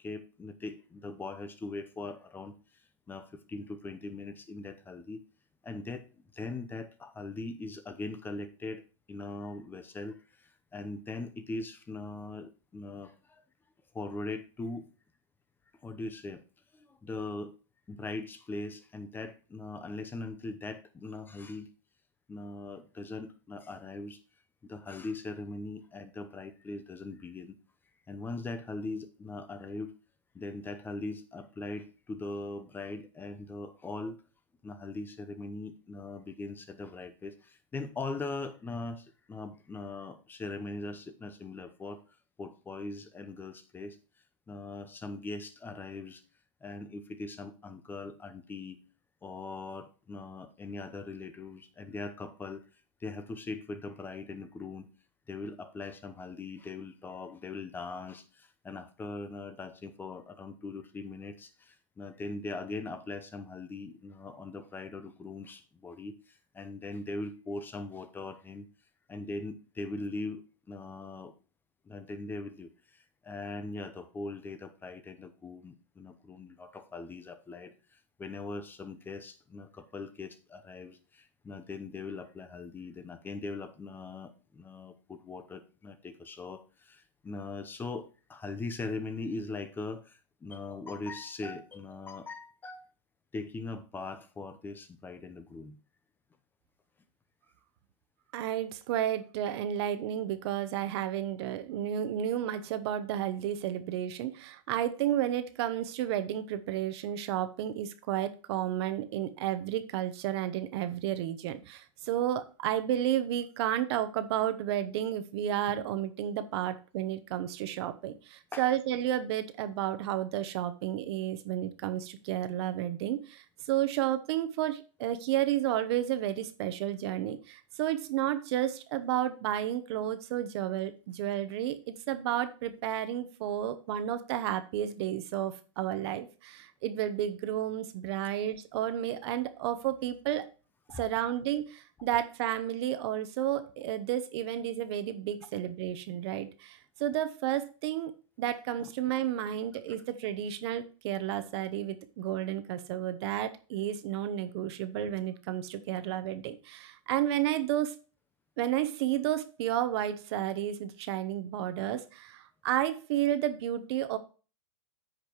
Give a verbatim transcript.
Okay, the the boy has to wait for around now fifteen to twenty minutes in that haldi, and that then that haldi is again collected in a vessel, and then it is uh, uh, forwarded to, what do you say, the bride's place, and that uh, unless and until that uh, haldi uh, doesn't uh, arrives, the haldi ceremony at the bride place doesn't begin. And once that haldi is uh, arrived, then that haldi is applied to the bride, and the all uh, haldi ceremony uh, begins at the bride place. Then all the uh, s- uh, uh, ceremonies are si- uh, similar for both boys and girls place. Uh, some guest arrives, and if it is some uncle, auntie, or uh, any other relatives, and they are couple, they have to sit with the bride and groom. They will apply some haldi, they will talk, they will dance, and after uh, dancing for around two to three minutes, uh, then they again apply some haldi uh, on the bride or the groom's body, and then they will pour some water on him, and then they will leave uh, uh, then they will leave. And yeah, the whole day the bride and the groom, you know groom, lot of haldi is applied. Whenever some guest, you know, couple guest arrives, you know, then they will apply haldi, then again they will up, uh, uh, put water, uh, take a shower. Uh, so haldi ceremony is like a, uh, what is say, uh, taking a bath for this bride and the groom. Uh, It's quite uh, enlightening because I haven't uh, knew knew much about the haldi celebration. I think when it comes to wedding preparation, shopping is quite common in every culture and in every region. So I believe we can't talk about wedding if we are omitting the part when it comes to shopping. So I'll tell you a bit about how the shopping is when it comes to Kerala wedding. So shopping for uh, here is always a very special journey. So it's not just about buying clothes or jewel- jewelry, it's about preparing for one of the happiest days of our life. It will be grooms, brides, or may, and or for people surrounding that family also, uh, this event is a very big celebration, right? So the first thing that comes to my mind is the traditional Kerala sari with golden cassava. That is non-negotiable when it comes to Kerala wedding. And when I those when I see those pure white sarees with shining borders, I feel the beauty of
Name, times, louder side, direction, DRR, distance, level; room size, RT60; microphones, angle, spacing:
voice 1, 0.0-5.2 5.6-6.0 6.3-13.4 13.9-14.9 15.8-16.4 16.7-17.5 17.9-21.7 22.3-24.2 24.6-27.6 28.1-29.9 30.3-34.2 34.6-42.0 42.4-44.0 44.5-46.2 46.6-48.8 49.2-52.6 53.0-54.9 55.3-68.7 69.1-70.4 70.7-71.3 71.8-92.9 93.3-95.8 116.6-116.7 118.5-118.8 129.0-129.1 140.9-141.1 142.1-142.2 148.8-148.9 149.9-150.0, left 3 dB, 10° left, 10 dB, 0.8 m, -41 dB
voice 2, 98.3-140.5 141.0-157.9 158.6-164.2, right 11 dB, 55° right, 11 dB, 0.9 m, -32 dB
13.0 x 5.1 x 3.0 m, 0.37 s
hypercardioid pair, 125°, 17 cm